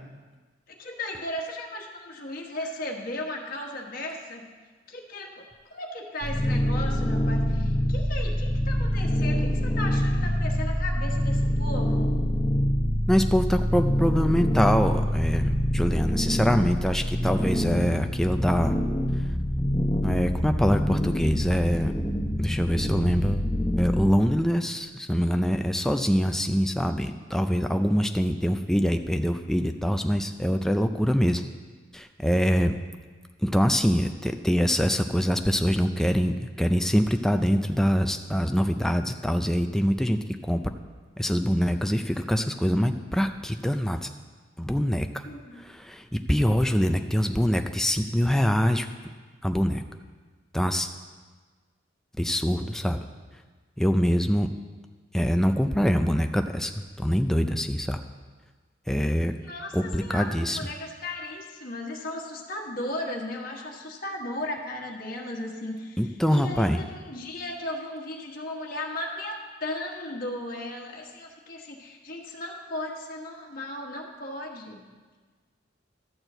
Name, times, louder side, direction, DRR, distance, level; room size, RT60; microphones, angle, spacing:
voice 1, 0.7-4.5 4.9-5.4 5.7-12.1 45.3-45.6 46.4-46.6 59.4-74.8, left 1 dB, 50° left, -1 dB, 1.3 m, -36 dB
sound 1, 6.2-24.1, equal, 20° left, 0.9 m, -25 dB
voice 2, 13.1-18.8 19.2-19.3 20.0-21.9 22.4-23.5 23.8-31.4 31.9-32.7 33.4-40.6 41.2-44.1 44.6-45.2 45.6-48.9 49.4-49.8 50.5-50.9 52.2-53.0 53.8-54.5 55.1-58.0 58.9-59.3 59.7-60.6 66.0-66.8, equal, ahead, 6 dB, 0.3 m, -24 dB
12.5 x 4.5 x 7.8 m, 1.4 s
head